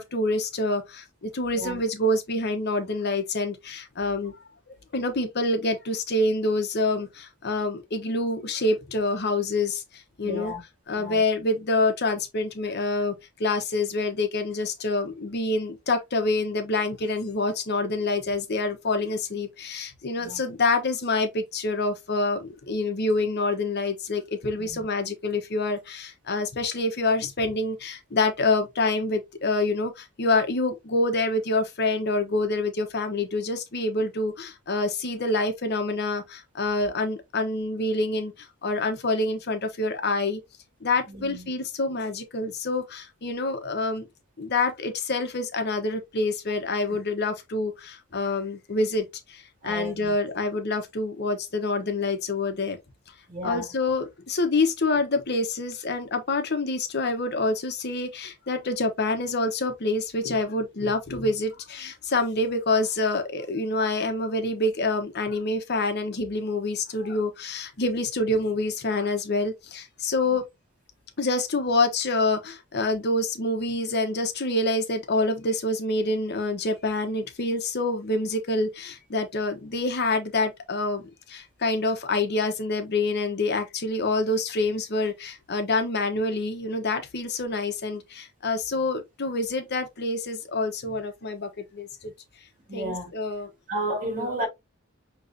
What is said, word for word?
tourist uh, tourism which goes behind northern lights. And um, you know people get to stay in those um, um, igloo shaped uh, houses, you know Yeah. uh, Yeah. where with the transparent ma- uh, glasses, where they can just uh, be in tucked away in the blanket and watch northern lights as they are falling asleep. You know so that is my picture of uh, you know viewing northern lights. Like, it will be so magical if you are uh, especially if you are spending that uh, time with uh, you know you are you go there with your friend or go there with your family to just be able to uh, see the live phenomena uh, un- unveiling in or unfurling in front of your eye. That will Mm. feel so magical. So you know um, that itself is another place where I would love to um, visit, I and uh, I would love to watch the northern lights over there Yeah. also. So these two are the places, and apart from these two, I would also say that Japan is also a place which I would love to visit someday, because uh, you know I am a very big um, anime fan and ghibli movie studio ghibli studio movies fan as well. So just to watch uh, uh, those movies and just to realize that all of this was made in uh, Japan, it feels so whimsical that uh, they had that uh, kind of ideas in their brain, and they actually all those frames were uh, done manually. You know that feels so nice. And uh, so to visit that place is also one of my bucket listed things. Yeah. uh, Uh, you you know, know like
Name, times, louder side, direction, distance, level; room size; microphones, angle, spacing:
voice 1, 0.0-4.3 4.7-9.8 10.2-10.5 10.9-40.4 40.8-44.1 44.4-52.8 53.4-70.4 71.2-81.0 81.3-92.1 92.7-93.5 94.2-94.3, left 2 dB, 55° left, 1.0 m, -27 dB
voice 2, 10.2-10.6 11.0-11.2 20.2-20.4 24.6-24.8 41.1-41.5 49.6-50.1 53.3-53.7 70.2-70.4 92.7-93.1 93.7-94.5, equal, 45° right, 2.7 m, -33 dB
6.5 x 3.2 x 2.6 m
head